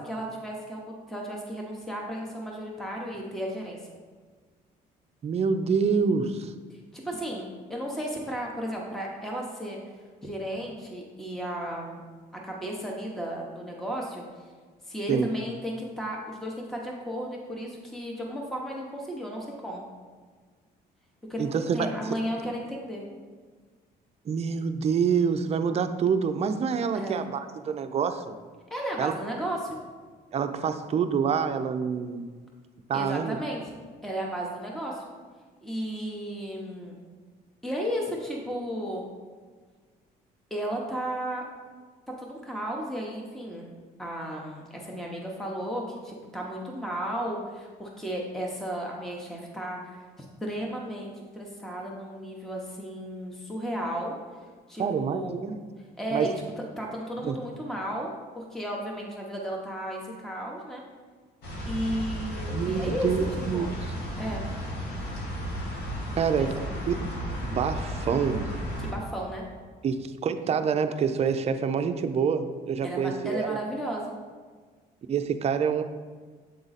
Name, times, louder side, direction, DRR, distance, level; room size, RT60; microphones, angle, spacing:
voice 1, 0.0-3.8 6.7-9.8 10.2-12.0 12.4-14.2 14.9-19.8 21.3-23.0 26.9-27.2 28.7-29.8 32.9-33.6 34.0-35.1 35.6-36.9 37.6-39.0 40.5-41.4 42.2-43.6 44.0-50.0 50.4-54.1 54.7-54.8 55.1-55.4 56.0-56.3 56.8-60.8 61.6-63.1 63.5-63.7 64.2-64.4 66.4-66.6 68.8-69.4 72.8-74.1, equal, ahead, -1 dB, 0.8 m, -34 dB
voice 2, 5.2-6.5 15.1-15.3 21.4-21.9 24.3-28.3 29.0-29.1 30.3-32.3 32.9-33.4 54.8-55.6 56.1-56.3 57.2-57.4 62.5-63.7 66.2-66.5 66.9-67.0 67.4-68.5 69.8-73.6 75.1-75.8, right 6 dB, 40° right, 8 dB, 0.5 m, -26 dB
sound 1, 61.4-68.9, equal, 80° left, 1.4 m, -34 dB
7.9 x 3.8 x 4.1 m, 1.5 s
cardioid pair, 110°, 17 cm